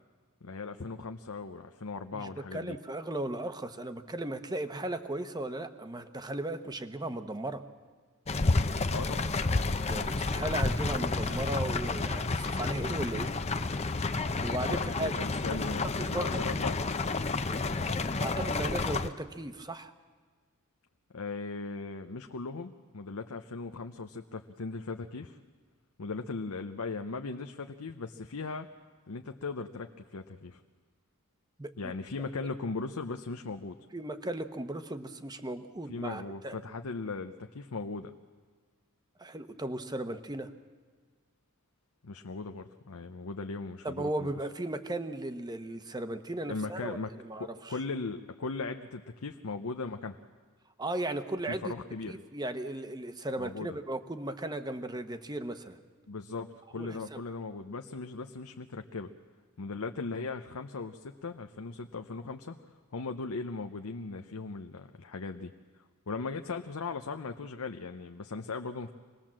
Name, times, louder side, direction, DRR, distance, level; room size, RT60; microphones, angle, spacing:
voice 1, 0.4-2.8 8.9-9.3 14.4-16.8 21.1-25.4 26.0-28.7 29.1-30.6 31.8-33.8 35.9-38.1 42.0-44.3 46.5-50.2 51.5-52.1 53.4-53.8 56.1-59.1 59.6-62.6 62.9-65.5 66.1-68.9, left 4 dB, 75° left, 6 dB, 0.8 m, -38 dB
voice 2, 2.1-7.6 9.9-13.3 14.4-16.4 18.2-19.9 31.6-31.7 33.9-36.6 39.2-40.5 43.8-47.7 50.8-51.7 52.1-55.8 56.7-57.2, right 1 dB, 20° right, 9 dB, 0.9 m, -36 dB
sound 1, 8.3-19.1, left 3 dB, 30° left, 0.7 m, -30 dB
25.5 x 20.0 x 7.5 m, 1.5 s
head